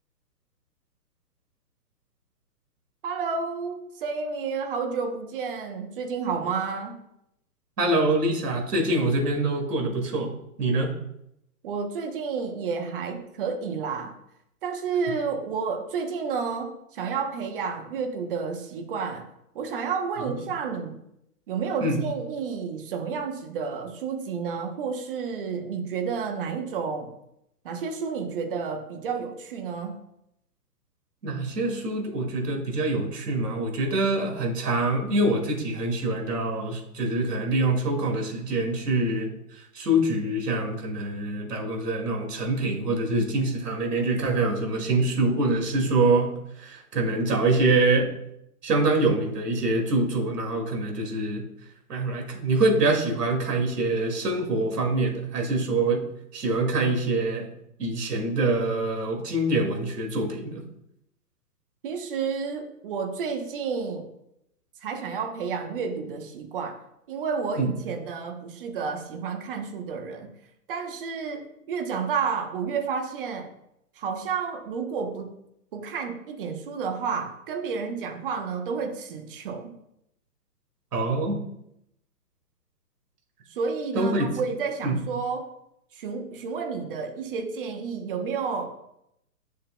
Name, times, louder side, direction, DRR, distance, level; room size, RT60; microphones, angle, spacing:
voice 1, 3.0-7.0 11.6-14.1 14.6-19.2 19.5-21.0 21.5-27.1 27.6-29.9 61.8-64.1 64.8-66.8 67.1-70.3 70.7-73.5 74.0-75.3 75.7-79.7 83.5-85.5 85.9-88.7, right 5 dB, 35° right, 5 dB, 1.0 m, -30 dB
voice 2, 7.8-10.3 10.6-10.9 20.2-20.5 21.8-22.0 31.2-46.3 46.6-48.1 48.6-51.4 51.9-56.0 56.3-57.5 57.8-60.6 67.6-67.7 80.9-81.4 83.9-84.3 84.8-84.9, right 2 dB, 80° right, 1 dB, 2.5 m, -25 dB
10.0 x 6.5 x 2.3 m, 0.79 s
hypercardioid pair, 155°, 47 cm